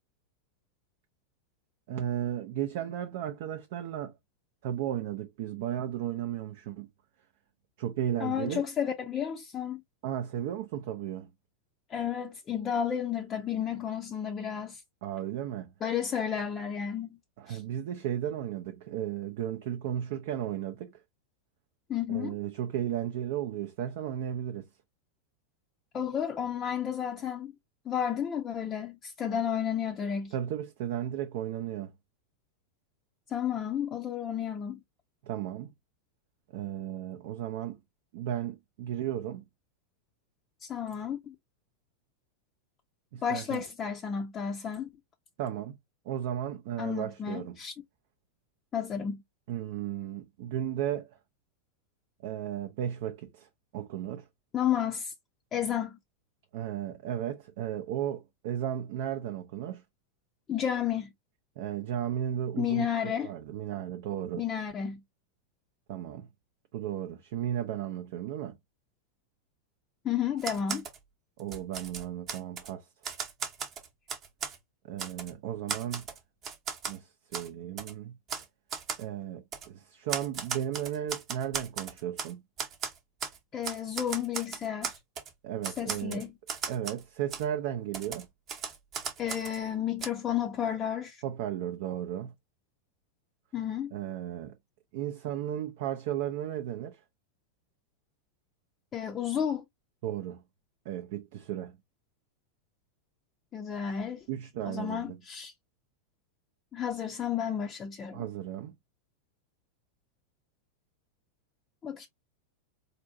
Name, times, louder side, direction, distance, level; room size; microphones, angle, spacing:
voice 1, 1.9-4.1 4.6-6.9 7.8-8.6 10.0-11.3 15.0-15.7 17.4-20.9 22.1-24.7 30.3-31.9 35.2-35.7 36.5-37.8 38.1-39.4 43.1-43.6 45.4-45.8 46.1-47.6 49.5-51.2 52.2-54.3 56.5-59.8 61.6-64.4 65.9-66.3 66.7-68.5 71.4-72.9 74.9-76.0 76.8-78.1 79.0-82.4 85.4-86.2 86.7-88.3 91.2-92.3 93.9-94.5 94.9-97.0 100.0-100.4 100.9-101.8 104.3-105.2 108.1-108.7, right 11 dB, 50° right, 0.5 m, -34 dB
voice 2, 8.2-9.8 11.9-14.8 15.8-17.2 17.5-17.6 21.9-22.4 25.9-27.5 27.9-30.3 33.3-34.8 40.6-41.3 43.2-44.9 46.8-47.7 48.7-49.2 54.5-55.1 55.5-56.0 60.5-61.1 62.6-63.3 64.4-65.0 70.0-70.8 83.5-85.0 85.8-86.3 89.2-91.2 93.5-94.0 98.9-99.6 103.5-104.3 104.7-105.5 106.7-108.3 111.8-112.1, left 9 dB, 25° left, 0.5 m, -32 dB
Typewriter, 70.4-71.0 71.4-72.7 73.0-74.6 75.0-75.3 75.7-77.0 77.3-77.5 77.8-77.9 78.3-78.5 78.7-79.0 79.5-79.7 80.1-82.3 82.6-83.4 83.6-85.3 85.6-87.0 87.3-87.4 87.9-89.6 90.0-90.1, right 6 dB, 30° right, 0.9 m, -36 dB
4.3 x 2.6 x 2.6 m
figure-of-eight pair, 90°, 0 cm